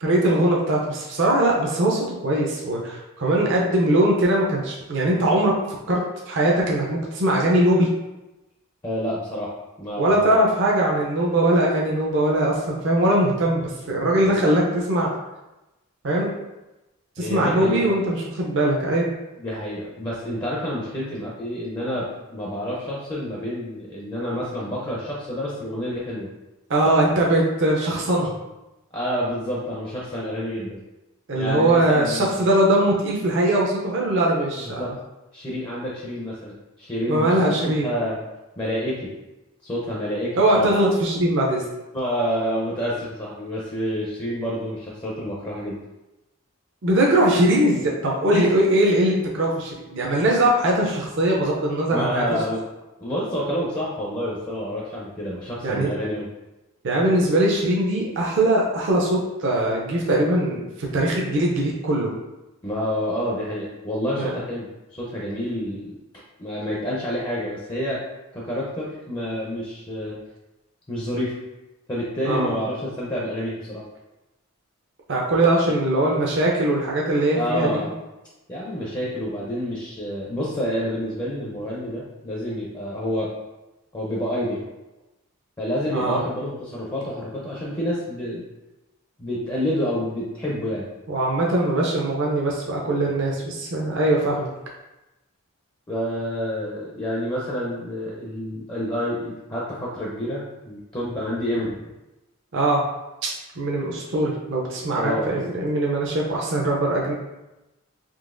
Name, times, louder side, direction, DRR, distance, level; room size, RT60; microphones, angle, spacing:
voice 1, 0.0-5.5 5.9-6.0 6.3-7.9 10.0-15.1 16.0-16.3 17.2-19.1 26.7-28.3 31.3-34.9 37.1-37.9 40.4-41.6 46.8-52.2 55.6-55.9 56.8-62.1 64.2-64.3 72.2-72.5 75.1-77.8 85.9-86.2 91.1-94.5 102.5-102.8 103.2-107.1, right 1 dB, 55° right, -3 dB, 0.5 m, -21 dB
voice 2, 8.8-10.4 14.2-14.4 17.2-17.8 19.4-26.3 28.9-30.8 31.3-32.4 34.5-34.9 35.3-38.2 38.6-39.1 39.6-40.7 41.9-45.8 48.3-48.5 51.9-52.6 53.0-56.3 62.6-66.0 66.4-68.0 68.3-70.2 70.9-71.4 71.9-73.8 77.3-77.9 78.5-83.3 83.9-84.6 85.6-88.5 89.2-90.9 95.9-101.8 104.9-105.5, equal, 20° left, -5 dB, 0.5 m, -28 dB
3.8 x 2.8 x 2.5 m, 1.0 s
head